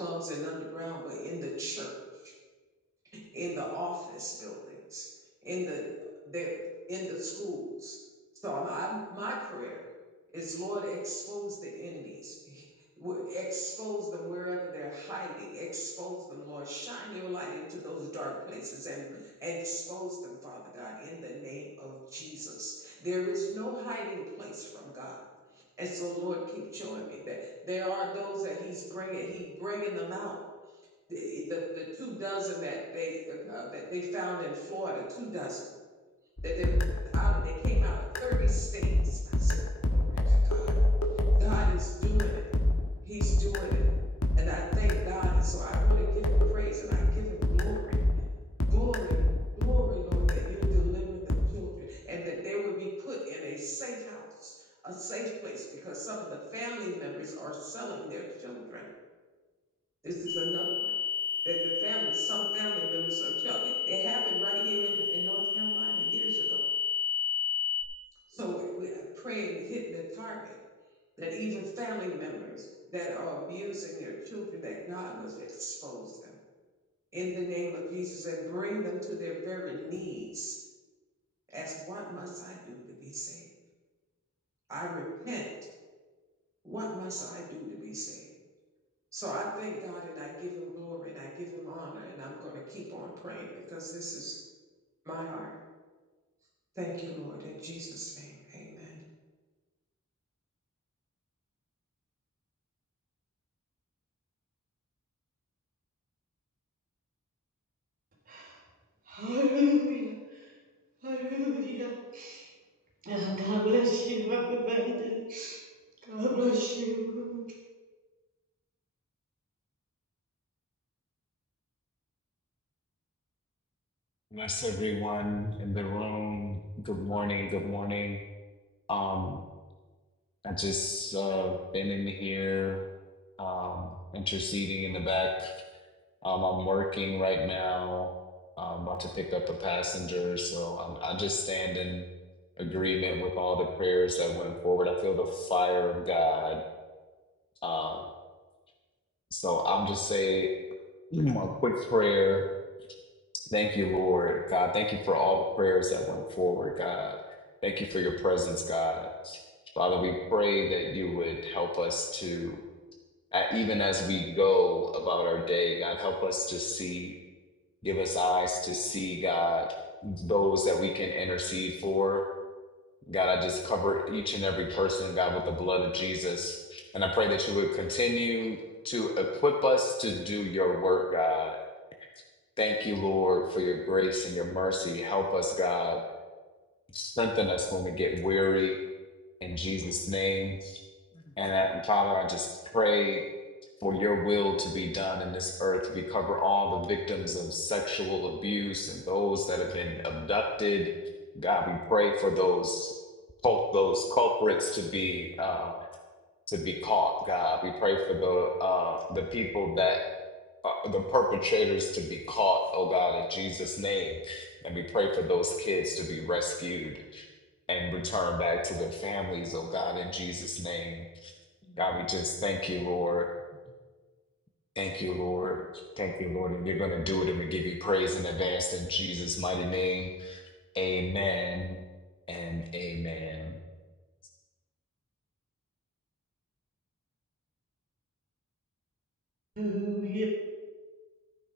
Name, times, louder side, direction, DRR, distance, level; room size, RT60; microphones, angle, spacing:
voice 1, 0.0-1.9 2.2-2.3 3.1-5.1 5.4-5.9 6.2-6.6 6.9-8.0 8.3-9.9 10.3-12.6 13.0-25.2 25.5-30.4 31.1-35.7 36.4-36.8 37.1-39.6 39.9-40.8 41.4-42.5 43.1-43.8 44.4-48.0 48.7-49.3 49.6-54.5 54.8-58.9 60.0-60.9 61.4-66.6 68.3-70.5 71.2-72.7 72.9-76.4 77.1-80.6 81.5-83.5 84.7-85.5 86.6-88.3 89.1-94.4 95.0-95.6 96.7-99.0, equal, 15° right, -5 dB, 4.9 m, -37 dB
sound 1, 36.4-48.4 48.6-51.4, left 1 dB, 70° left, 1.5 m, -26 dB
sound 2, 60.3-67.8, left 8 dB, 45° left, 3.1 m, -31 dB
voice 2, 109.1-110.2 111.0-112.4 113.0-115.6 116.1-117.4 239.6-240.2, left 1 dB, 40° right, -2 dB, 3.6 m, -30 dB
voice 3, 124.3-128.2 128.9-129.4 130.4-132.8 133.4-135.5 136.2-138.1 138.6-142.0 142.6-146.6 147.6-148.0 149.3-150.5 151.1-152.4 153.5-157.2 157.6-159.4 159.8-162.6 163.3-167.2 167.8-169.7 170.0-172.2 173.1-181.6 182.6-186.0 186.9-188.8 189.4-190.8 191.4-192.5 192.7-193.2 193.8-200.9 201.3-202.9 203.4-205.8 206.5-210.0 210.6-217.2 217.7-221.3 221.7-223.3 224.8-230.4 230.7-231.8 232.3-233.6, left 2 dB, 25° left, 3 dB, 0.9 m, -29 dB
14.0 x 9.3 x 5.4 m, 1.3 s
head